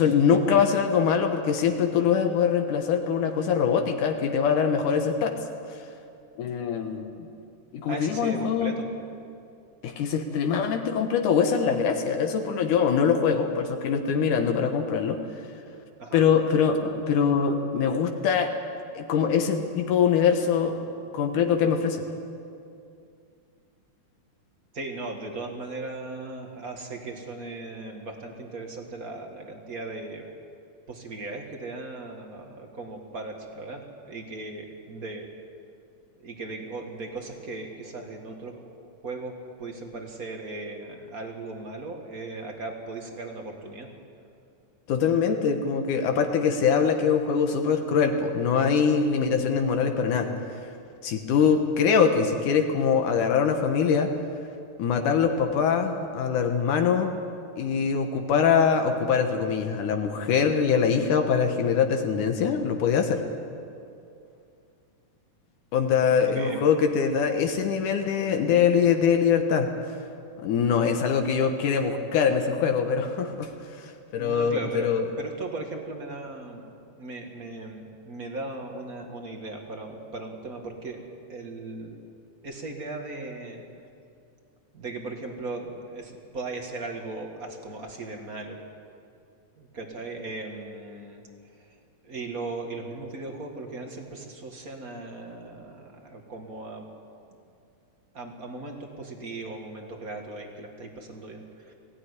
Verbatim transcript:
nunca va a ser algo malo porque siempre tú lo vas a poder reemplazar por una cosa robótica que te va a dar mejores stats. Eh, y como ah, te digo, el juego es que es extremadamente completo, o esa es la gracia. Eso por lo yo no lo juego, por eso es que lo estoy mirando para comprarlo. Pero, pero, pero me gusta como ese tipo de universo completo que me ofrece. Sí, no, de todas maneras hace que suene bastante interesante la, la cantidad de posibilidades que te da como para explorar y que de, y que de, de cosas que quizás en otros juegos pudiesen parecer eh, algo malo, eh, acá podéis sacar una oportunidad. Totalmente, como que aparte que se habla que es un juego súper cruel, pues, no hay limitaciones morales para nada. Si tú, creo que si quieres como agarrar a una familia, matar a los papás, al hermano y ocupar, a, ocupar entre comillas, a la mujer y a la hija para generar descendencia, lo podía hacer. Onda, es un juego que te da ese nivel de, de, li- de libertad. No es algo que yo quiera buscar en ese juego, pero, pero, Claro, pero, pero, pero esto, por ejemplo, me da, me, me, me da una, una idea para, para un tema, porque el, esa idea de, de que, por ejemplo, es, podáis hacer algo as- como así de malo, ¿cachai? Em, y, lo, y los mismos videojuegos por lo general siempre se asocian a, a como a, a, a momentos positivos, momentos gratos ahí que la estáis pasando bien.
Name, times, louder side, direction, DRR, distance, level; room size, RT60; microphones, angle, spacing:
voice 1, 0.0-5.4 5.7-5.8 6.4-7.3 7.7-8.7 9.8-15.2 16.1-18.5 18.9-20.8 21.1-22.0 44.9-50.3 51.0-54.1 54.8-57.1 57.6-63.2 65.7-70.0 70.4-75.1, left 6 dB, 75° left, 5 dB, 2.6 m, -23 dB
voice 2, 7.9-8.8 16.0-16.2 24.7-30.2 30.9-35.3 36.2-39.3 39.6-43.9 66.2-66.6 74.2-76.7 77.0-81.0 81.3-82.0 82.4-83.6 84.7-88.6 89.6-91.8 92.0-96.9 98.1-101.7, right 2 dB, 35° right, 3 dB, 1.6 m, -37 dB
19.5 x 16.0 x 9.7 m, 2.5 s
omnidirectional pair, 3.7 m